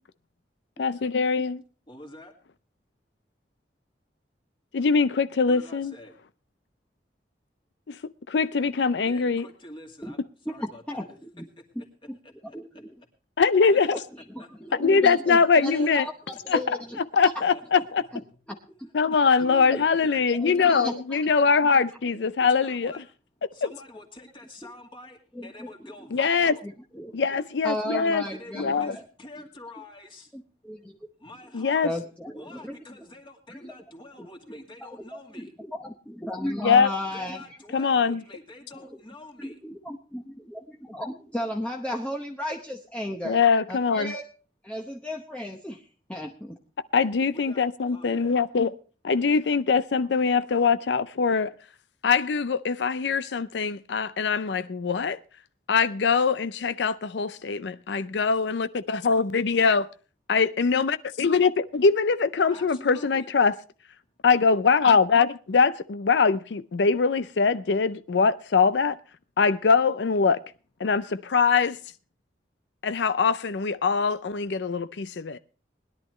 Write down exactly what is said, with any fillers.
Pastor Darius? What was that? Did you mean quick to listen? Quick to become angry. Yeah, quick to listen. I'm sorry about that. I knew that's, I knew that's not what you meant. Come on, Lord. Hallelujah. You know, you know our hearts, Jesus. Hallelujah. Somebody will take that soundbite and it would go. Yes, yes, yes, oh yes. And they will mischaracterize my heart. Yes. Why? Because they don't. They're not dwelled with me. They don't know me. Yeah. Come on. They don't know me. Tell them have that holy righteous anger. Yeah. Come on. There's a difference. I do think that's something we have to. I do think that's something we have to watch out for. I Google, if I hear something uh, and I'm like, what? I go and check out the whole statement. I go and look at the whole video. I and no matter, even if it, even if it comes from a person I trust, I go, wow, that that's wow. They really said, did what, saw that. I go and look, and I'm surprised at how often we all only get a little piece of it.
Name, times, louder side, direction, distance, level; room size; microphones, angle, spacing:
voice 1, 0.8-1.6 4.7-5.9 7.9-8.0 8.3-9.5 13.4-13.9 14.8-16.1 16.5-16.8 17.1-18.0 18.9-22.9 23.6-23.7 26.1-26.5 27.1-28.2 28.5-29.0 31.5-31.9 36.6-36.9 37.7-38.2 43.2-44.1 46.9-48.7 49.0-51.5 52.0-55.2 55.7-59.9 60.3-63.5 64.2-69.0 69.4-70.4 70.8-71.8 72.8-75.4, left 5 dB, 75° left, 0.5 m, -22 dB
voice 2, 1.9-2.3 5.5-6.1 9.0-10.2 10.5-11.2 11.6-11.7 12.5-12.6 13.7-14.0 14.4-14.5 15.6-15.9 16.3-16.6 17.5-18.1 19.1-19.9 22.4-23.0 23.5-26.7 28.2-30.3 31.2-31.9 32.3-35.5 37.1-39.6 47.3-47.6 47.9-48.4 62.5-63.3, left 1 dB, 30° left, 2.3 m, -46 dB
voice 3, 10.5-11.0 11.4-11.5 11.8-11.9 14.3-17.3 18.8-18.9 19.7-19.8 20.3-21.3 25.3-25.7 26.4-27.2 27.6-29.0 30.3-30.9 31.8-32.8 33.5-33.6 34.5-35.5 35.7-37.4 39.4-43.4 43.7-44.2 44.6-45.8 46.1-46.6, left 1 dB, 5° left, 0.9 m, -34 dB
20.5 x 11.0 x 3.1 m
head